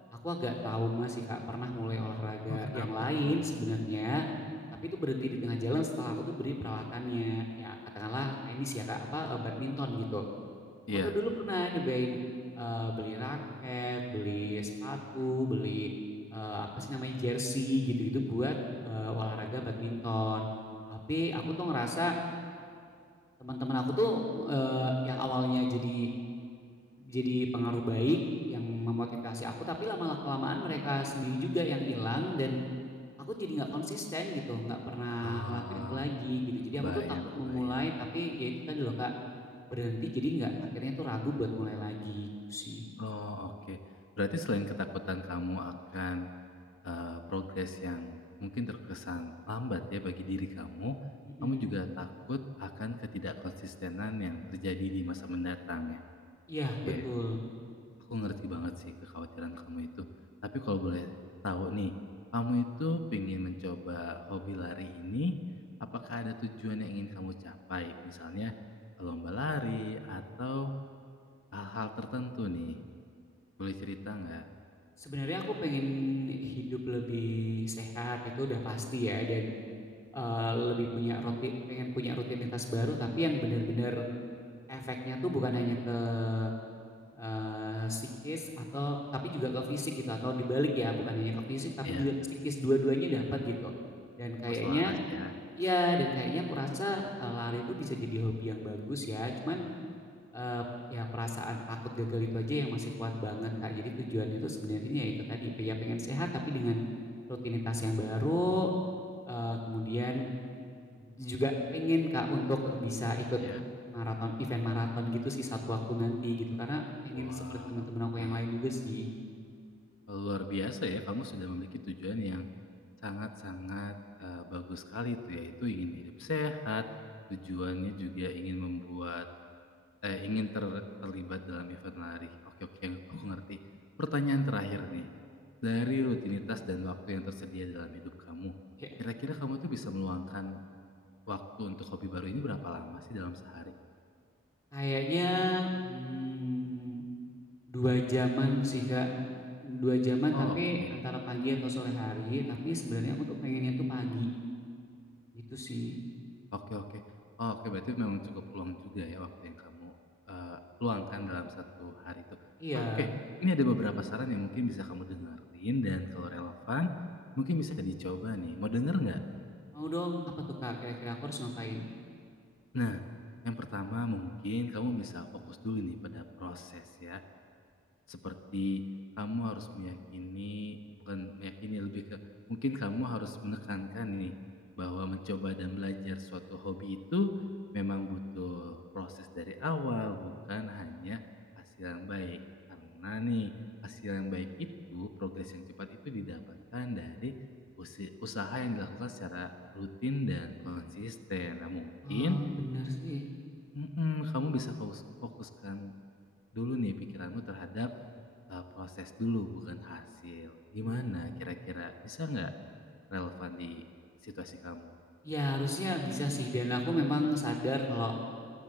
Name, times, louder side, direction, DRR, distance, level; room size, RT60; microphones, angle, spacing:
voice 1, 0.1-4.3 4.8-10.2 11.0-12.2 12.6-15.9 16.3-18.6 18.8-20.5 20.9-22.2 23.4-26.1 27.0-28.2 28.5-32.6 33.2-39.1 39.7-42.8 51.4-51.7 56.5-57.4 75.0-79.5 80.1-84.1 84.7-86.5 87.1-92.1 92.4-93.7 94.2-95.0 95.6-99.7 100.3-106.8 107.3-108.7 109.3-110.3 110.9-113.4 113.9-119.1 138.8-139.0 144.7-147.0 147.7-149.1 149.6-154.3 155.3-156.0 162.6-163.1 169.7-171.9 202.0-203.3 210.8-211.1 215.2-218.1, left 1 dB, 15° left, 1 dB, 2.9 m, -33 dB
voice 2, 2.5-2.9 3.2-3.4 10.9-11.2 35.2-36.1 36.8-37.9 43.0-43.8 44.2-46.3 46.8-51.0 51.4-56.0 56.8-57.1 58.1-60.1 60.4-61.1 61.4-61.9 62.3-65.4 65.8-68.5 69.0-70.7 71.5-72.8 73.6-74.4 91.8-92.1 94.5-95.3 113.4-113.6 117.1-117.9 118.2-118.5 120.1-122.5 123.0-126.8 127.3-129.3 130.0-133.6 134.0-135.1 135.6-138.5 139.0-140.6 141.3-143.7 150.3-150.9 156.5-157.0 157.4-159.9 160.3-162.4 162.7-163.1 163.4-166.9 167.4-169.2 172.7-173.0 173.4-177.2 178.1-178.9 179.2-180.8 181.1-182.2 182.5-184.3 184.8-187.3 187.7-191.2 191.6-192.4 192.7-193.5 193.8-197.4 197.8-202.4 203.7-205.9 206.5-207.9 208.5-212.5 213.1-213.8 214.2-214.9, left 2 dB, 70° left, 6 dB, 1.2 m, -36 dB
29.0 x 22.5 x 7.6 m, 2.3 s
head